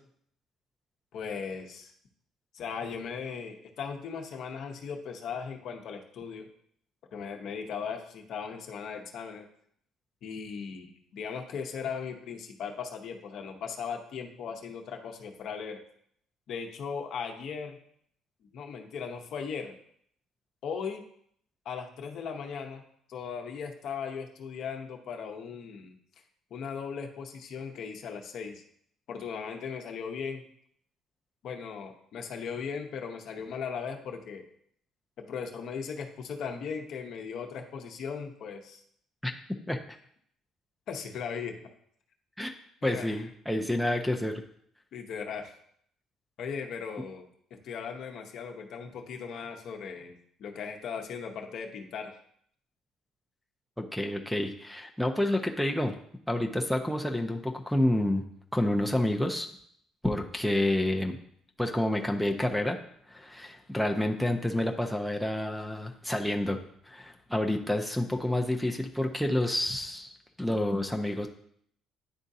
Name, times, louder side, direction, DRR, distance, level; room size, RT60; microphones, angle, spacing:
voice 1, 1.1-1.9 2.5-6.5 7.1-9.5 10.2-15.8 16.5-17.8 18.5-19.7 20.6-21.0 21.6-22.8 23.1-26.0 26.5-28.6 29.1-30.4 31.4-34.5 35.2-38.8 40.9-41.6 42.8-43.2 44.9-45.5 46.4-47.3 47.6-52.1, left 6 dB, 60° left, 4 dB, 0.8 m, -38 dB
voice 2, 42.8-44.4 53.8-55.9 56.3-58.2 58.5-59.5 60.0-61.2 61.6-62.8 63.1-66.6 66.9-70.1 70.4-71.3, left 1 dB, ahead, 2 dB, 0.5 m, -29 dB
10.0 x 3.6 x 2.7 m, 0.67 s
cardioid pair, 115°, 0 cm